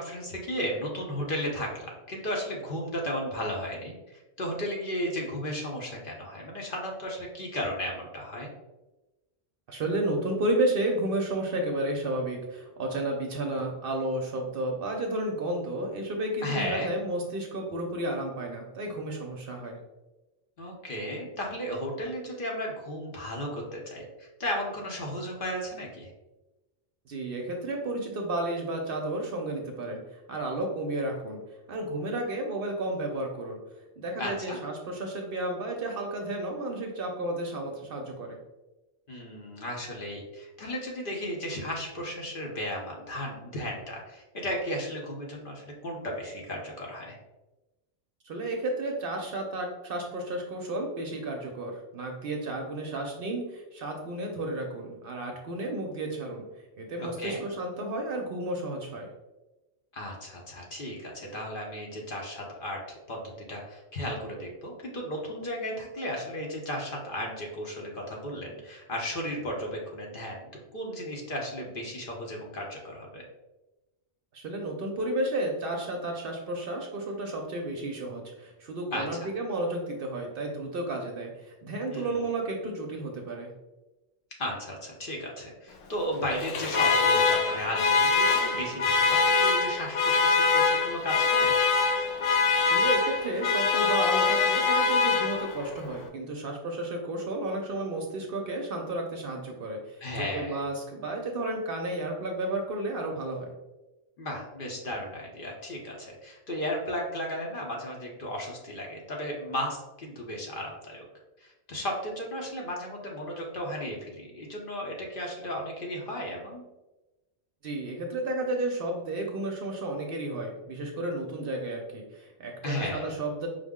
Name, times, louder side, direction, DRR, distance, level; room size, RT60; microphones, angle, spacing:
voice 1, 0.0-8.5 16.4-16.9 20.6-26.1 34.2-34.6 39.1-47.2 57.0-57.4 59.9-63.2 63.5-73.2 78.9-79.3 81.9-82.2 84.4-91.5 100.0-100.6 104.2-111.0 111.4-116.6 122.6-123.1, equal, 50° left, -1 dB, 0.9 m, -35 dB
voice 2, 9.7-19.8 27.1-30.0 30.3-31.4 31.7-33.6 34.0-38.4 48.2-56.5 56.8-59.1 74.3-83.5 92.6-103.5 117.6-123.5, right 1 dB, 60° right, 2 dB, 0.7 m, -32 dB
Alarm, 86.3-95.7, left 4 dB, 85° left, 1.0 m, -24 dB
5.1 x 2.1 x 3.5 m, 1.1 s
omnidirectional pair, 1.2 m